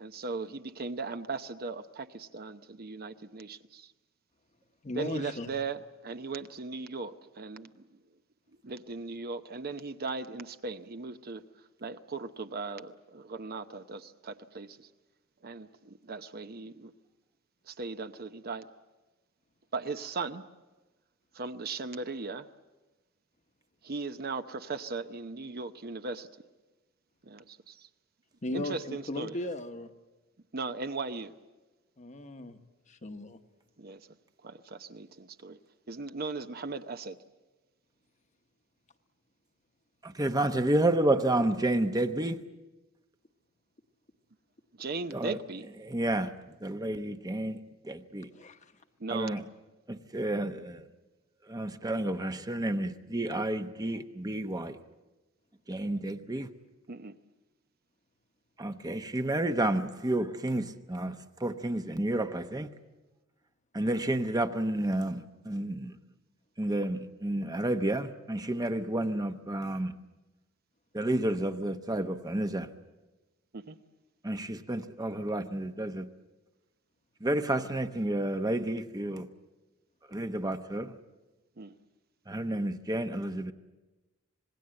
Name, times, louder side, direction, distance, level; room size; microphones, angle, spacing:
voice 1, 0.0-3.9 4.9-7.7 8.6-11.4 11.8-14.9 15.4-16.9 17.7-18.7 19.7-20.4 21.3-22.5 23.8-26.3 27.2-27.9 28.5-29.3 30.5-31.3 33.8-34.0 34.4-35.6 35.9-37.2 44.8-45.7 49.0-49.4 56.9-57.2 73.5-73.8 81.6-81.7, right 4 dB, 50° right, 0.8 m, -38 dB
voice 2, 4.8-5.5 28.4-29.9 32.0-32.6 32.9-33.4 48.3-48.6, left 1 dB, 35° left, 1.1 m, -37 dB
voice 3, 40.0-42.4 45.1-45.4 45.8-46.3 46.6-47.6 47.8-48.3 49.1-49.4 49.9-50.8 51.5-54.8 55.7-56.5 58.6-62.7 63.7-65.9 66.6-69.9 70.9-72.7 74.2-76.1 77.2-79.3 80.1-81.0 82.3-83.5, right 1 dB, 20° right, 0.9 m, -30 dB
26.5 x 20.0 x 7.7 m
head